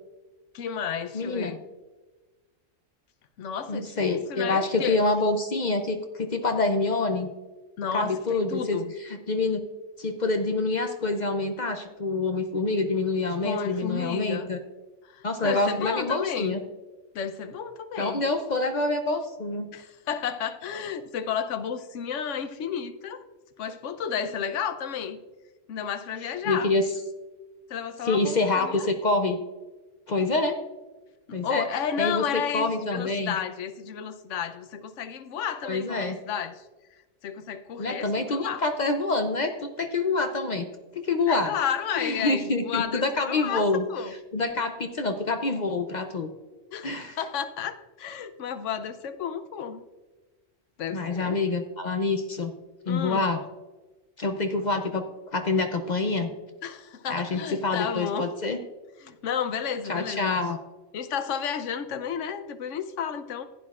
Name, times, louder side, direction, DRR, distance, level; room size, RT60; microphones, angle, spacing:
voice 1, 0.5-1.6 3.4-5.0 7.8-8.9 13.4-14.5 15.1-16.6 17.1-18.2 19.7-23.2 23.6-25.2 25.7-26.7 27.7-28.9 31.3-36.6 37.2-38.6 41.3-44.1 46.7-49.8 50.8-51.4 52.9-53.3 56.6-58.3 59.0-60.4 60.9-63.4, left 7 dB, 75° left, 10 dB, 1.0 m, -32 dB
voice 2, 1.1-1.5 3.7-7.3 7.9-9.6 10.0-14.6 15.2-16.6 18.0-19.7 26.2-26.8 28.0-29.4 30.1-30.6 31.3-31.7 32.0-32.2 32.5-33.3 35.6-36.2 37.8-40.7 40.9-41.5 42.0-43.8 44.3-46.3 46.8-47.2 50.9-52.5 52.9-53.4 54.2-55.0 55.3-56.3 57.1-58.6 59.9-60.6, left 3 dB, 45° left, 6 dB, 0.6 m, -26 dB
15.0 x 9.4 x 2.4 m, 1.2 s
omnidirectional pair, 1.3 m